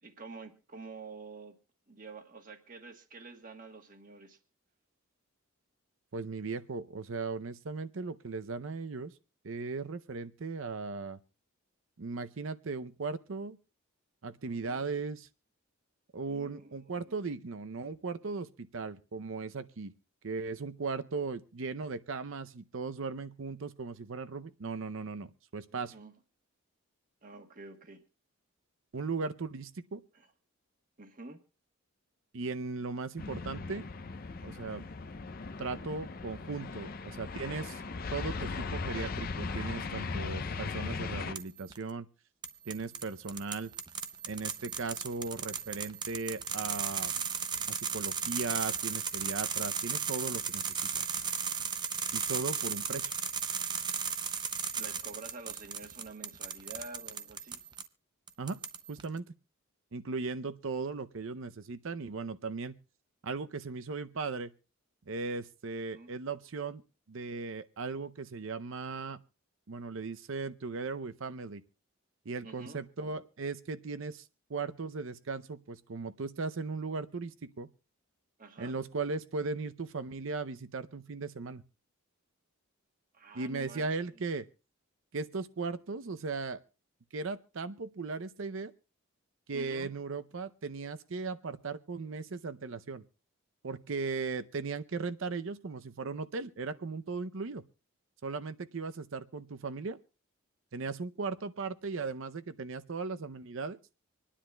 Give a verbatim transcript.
¿Y cómo, cómo lleva, o sea, qué les, qué les dan a los señores? Pues mi viejo, o sea, honestamente lo que les dan a ellos es referente a, imagínate un cuarto, actividades, un, un cuarto digno, no un cuarto de hospital como es aquí, que es un cuarto lleno de camas y todos duermen juntos como si fueran roomie. No, no, no, no, no, su espacio. Mm. Ah, ok, ok. Un lugar turístico Ujú. y en lo más importante, o sea, trato conjunto. O sea, tienes todo tu equipo geriátrico, tienes tanto personas de rehabilitación, tienes personal, en este caso referente a, a psicología, tienes geriatras, tienes todo lo que necesitas. Y todo por un precio. ¿Les cobras a los señores una mensualidad o algo así? Ajá, justamente. Incluyendo todo lo que ellos necesitan. Y bueno, también algo que se me hizo bien padre, este, Ujú. es la opción de algo que se llama, bueno, le dicen Together with Family. Y el Ujú. concepto es que tienes cuartos de descanso, pues como tú estás en un lugar turístico, en Ajá. los cuales pueden ir tu familia a visitarte un fin de semana. Y Ah, me no decía él manches. que, que estos cuartos, o sea, que era tan popular esta idea que en Ujú. Europa tenías que apartar con meses de antelación, porque tenían que rentar ellos como si fuera un hotel, era como un todo incluido, solamente que ibas a estar con tu familia, tenías un cuarto aparte y además de que tenías todas las amenidades,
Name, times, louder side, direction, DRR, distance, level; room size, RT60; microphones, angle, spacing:
voice 1, 0.0-1.6 1.9-4.4 14.5-14.8 16.3-17.1 25.7-26.1 27.2-28.0 30.1-30.3 31.0-31.4 54.8-57.6 65.9-66.1 72.4-72.8 78.4-78.7 83.1-84.0 89.5-89.9, right 3 dB, 40° right, 6 dB, 1.3 m, -48 dB
voice 2, 6.1-9.1 9.4-11.2 12.0-13.6 14.2-15.3 16.1-19.9 20.2-25.9 28.9-30.0 32.3-33.9 34.4-34.8 35.6-37.8 38.1-42.1 42.7-43.7 44.3-47.1 47.7-50.7 52.1-53.1 58.4-58.6 58.9-59.3 59.9-62.8 63.2-64.5 65.1-66.8 67.1-69.2 69.7-71.6 72.3-74.2 74.5-77.7 78.6-81.6 83.3-84.5 85.1-86.6 87.1-88.7 89.5-93.0 93.6-97.6 98.2-100.0 100.7-103.8, right 4 dB, 65° right, 12 dB, 0.6 m, -37 dB
sound 1, 33.2-41.3, left 4 dB, 45° left, 0.5 m, -38 dB
sound 2, 41.4-41.8 42.4-57.9 58.3-59.0, right 6 dB, 20° right, 0.5 m, -36 dB
26.0 x 10.0 x 2.3 m, 0.32 s
head